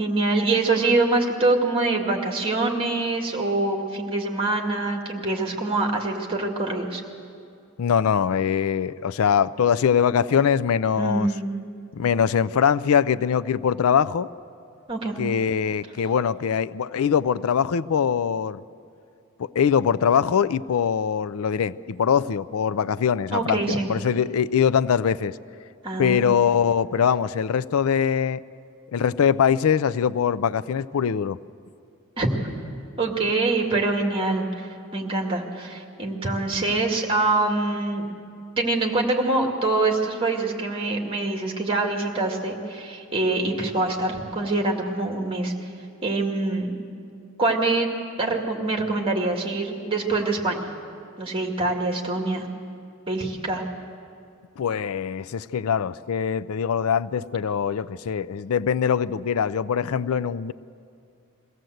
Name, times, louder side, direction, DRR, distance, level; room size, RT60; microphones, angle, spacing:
voice 1, 0.0-7.0 11.0-11.6 14.9-15.2 23.3-23.9 25.8-26.4 32.2-32.3 33.0-38.1 38.6-45.5 46.0-46.8 47.4-47.9 48.2-50.6 51.2-52.5 53.1-53.6, right 2 dB, 25° right, 2 dB, 2.0 m, -24 dB
voice 2, 7.8-11.3 12.0-14.3 15.2-18.6 19.5-25.4 26.0-28.4 28.9-31.4 54.6-60.5, left 7 dB, 75° left, 16 dB, 0.4 m, -22 dB
22.5 x 16.5 x 7.8 m, 2.5 s
head